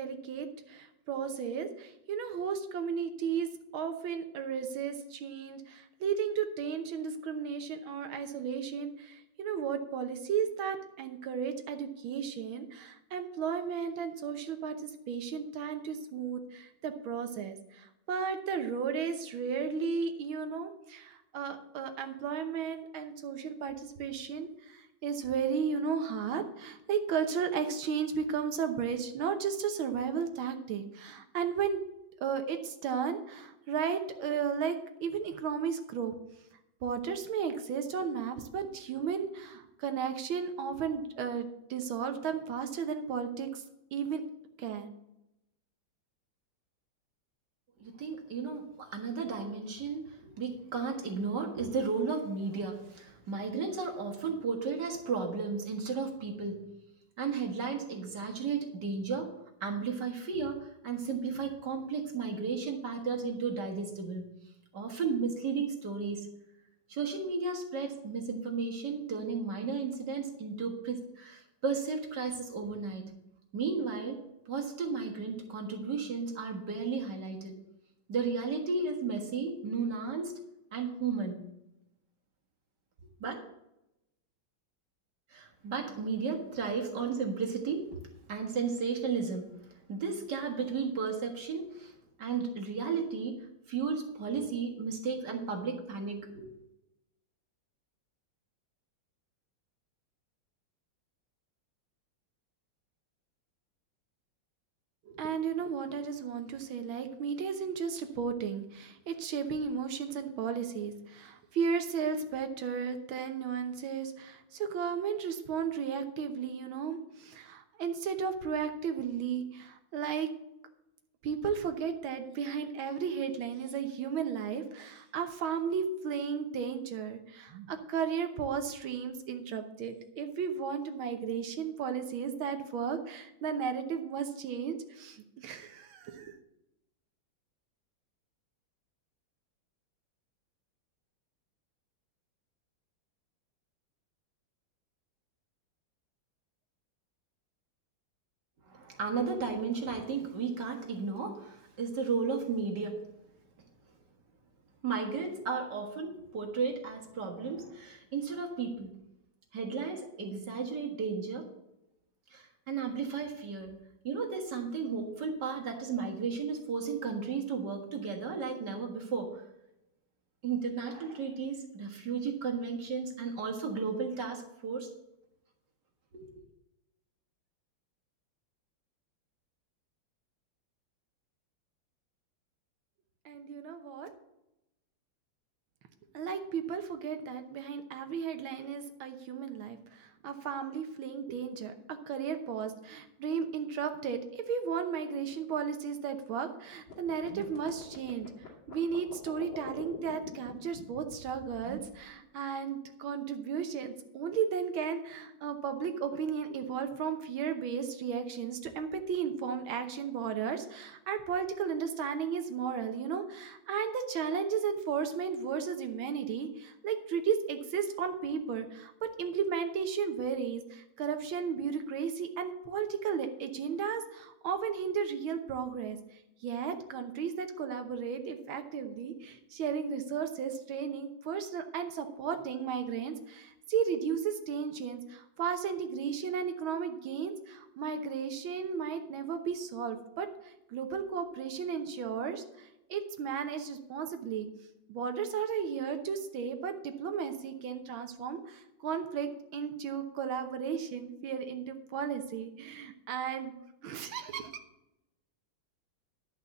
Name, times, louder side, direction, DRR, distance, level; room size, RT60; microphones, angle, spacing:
voice 1, 0.0-31.8 32.2-36.1 36.8-43.6 43.9-44.2 44.6-44.9 105.1-120.3 121.2-136.4 183.3-184.1 186.1-198.3 198.7-226.0 226.4-244.5 244.9-253.5 253.8-254.5, right 7 dB, 80° right, 7 dB, 1.8 m, -34 dB
voice 2, 47.8-56.6 57.2-59.3 59.6-64.3 64.7-66.3 66.9-73.1 73.5-74.2 74.5-77.5 78.1-80.4 80.7-81.4 83.2-83.4 85.3-88.0 88.3-89.5 89.9-91.9 92.2-96.5 148.7-153.0 154.8-158.9 159.5-161.4 162.3-163.8 164.0-169.4 170.4-174.9 176.1-176.3, right 5 dB, 55° right, 1 dB, 2.2 m, -34 dB
sound 1, 196.9-202.1, left 5 dB, 70° left, 2.9 m, -46 dB
11.5 x 5.5 x 7.0 m, 0.88 s
omnidirectional pair, 2.2 m